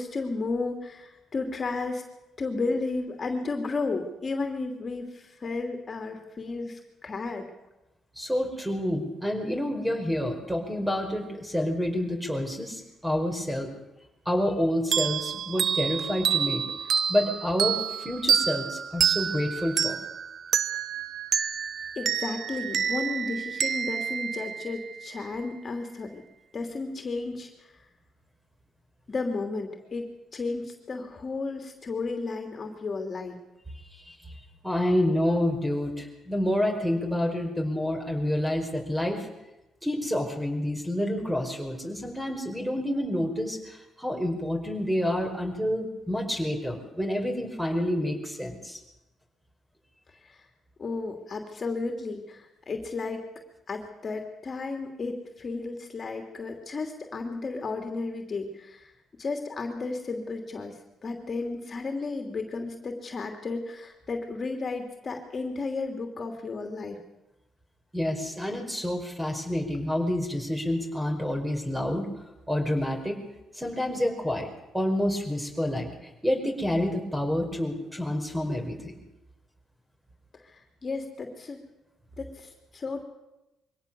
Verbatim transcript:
to move, to trust, to believe, and to grow, even if we feel or feel scared. So true. And you know, we are here talking about it, celebrating the choices our self, our old selves were terrified to make, but our future selves are so grateful for. Exactly. One decision doesn't judge a chan. Uh, sorry, doesn't change the moment. It changes the whole storyline of your life. I know, dude. The more I think about it, the more I realize that life keeps offering these little crossroads, and sometimes we don't even notice how important they are until much later when everything finally makes sense. Oh, absolutely. It's like at that time it feels like uh, just another ordinary day, just another simple choice. But then suddenly it becomes the chapter that rewrites the entire book of your life. Yes, and it's so fascinating how these decisions aren't always loud or dramatic. Sometimes they're quiet, almost whisper like, yet they carry the power to transform everything. Yes, that's that's so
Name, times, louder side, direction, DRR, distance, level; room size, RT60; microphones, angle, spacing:
voice 1, 0.0-2.0 2.4-5.1 5.4-7.4 22.0-26.2 26.5-27.5 29.1-30.1 30.3-33.4 50.8-53.2 53.7-58.8 59.2-60.7 61.0-67.0 80.8-81.6 82.2-83.0, left 3 dB, 40° left, 4 dB, 2.9 m, -33 dB
voice 2, 8.2-13.7 14.2-16.6 17.1-20.0 33.9-34.1 34.6-39.3 39.8-48.8 67.9-72.1 72.5-73.2 73.5-74.5 74.7-75.9 76.2-79.0, left 1 dB, 5° right, 3 dB, 5.0 m, -28 dB
sound 1, 14.9-25.2, right 8 dB, 60° right, 1.0 m, -28 dB
23.5 x 17.5 x 7.0 m, 0.96 s
cardioid pair, 90°, 0 cm